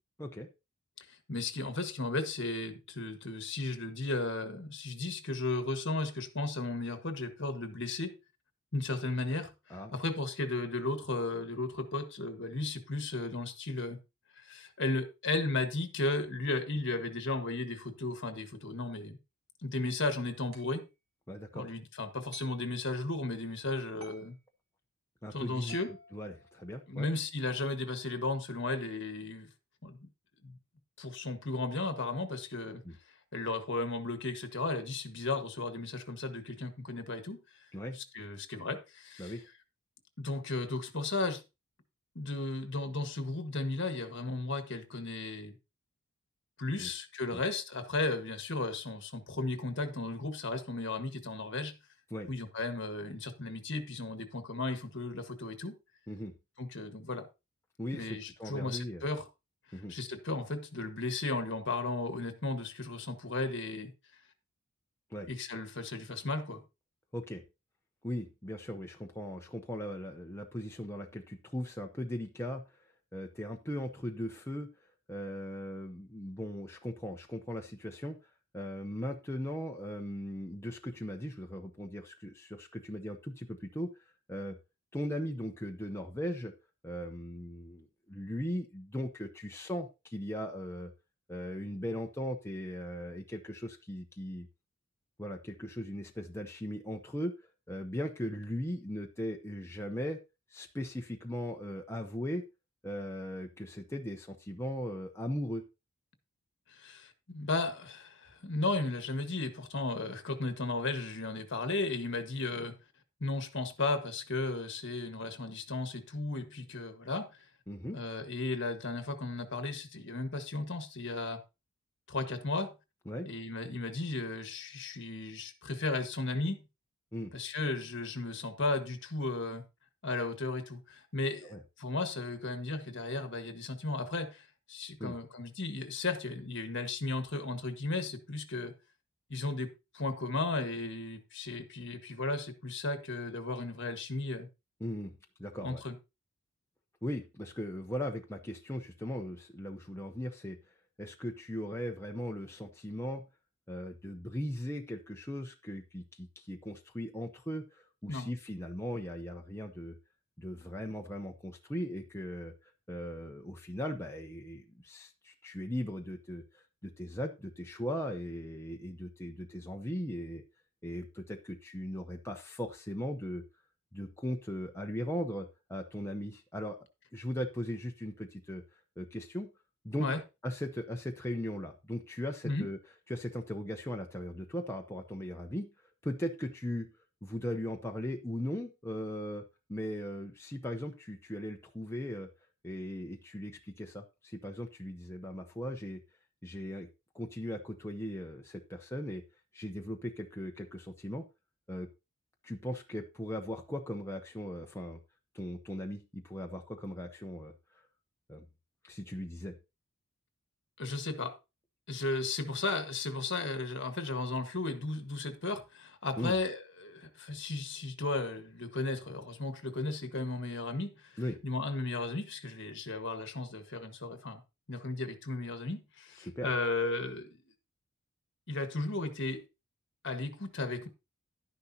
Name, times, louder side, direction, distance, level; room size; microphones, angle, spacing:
voice 1, 1.0-8.2 8.7-14.0 14.4-19.2 19.6-20.8 21.5-24.3 25.3-25.9 26.9-29.5 29.8-30.1 30.4-30.6 31.0-32.8 33.3-37.4 37.9-39.4 40.2-41.4 42.1-45.5 46.6-51.7 52.3-55.8 56.6-57.3 57.9-59.2 59.9-63.9 65.3-66.6 106.7-112.7 113.2-117.4 117.9-121.4 122.1-122.7 123.2-126.6 127.3-129.6 130.0-138.7 139.3-144.5 145.6-145.9 158.1-158.3 180.0-180.2 182.4-182.7 210.8-211.3 211.9-221.1 221.4-224.4 224.7-227.3 228.5-229.4 230.0-230.9, left 3 dB, 55° left, 1.6 m, -35 dB
sound 1, 20.5-20.8 22.3-22.6 24.0-24.3 25.7-27.1, right 2 dB, 75° right, 3.1 m, -52 dB
voice 2, 21.3-21.7 25.2-25.8 26.1-27.1 32.8-32.9 37.7-38.0 39.2-39.5 46.8-46.9 52.1-52.3 56.1-56.3 57.8-59.0 59.7-59.9 65.1-65.3 67.1-67.4 68.0-72.8 73.1-74.7 75.1-78.2 78.5-83.9 84.3-84.6 84.9-86.5 86.8-90.9 91.3-94.5 95.2-97.4 97.7-100.2 100.5-102.5 102.8-105.6 117.7-118.0 123.1-123.3 127.1-127.3 131.4-131.6 135.0-135.1 144.8-145.1 145.4-145.8 147.0-150.6 151.0-153.3 153.7-160.0 160.4-162.5 162.9-170.4 170.8-173.4 173.9-176.8 177.1-178.6 179.0-179.5 179.8-180.1 180.4-182.8 183.1-185.7 186.0-186.9 187.2-189.4 189.7-192.3 192.6-196.0 196.4-196.9 197.1-199.2 199.5-201.3 201.7-201.9 202.4-205.0 205.3-207.8 208.3-208.5 208.8-209.5 216.2-216.4 221.2-221.4 226.2-226.5, equal, 10° left, 0.8 m, -38 dB
11.5 x 10.0 x 2.8 m
head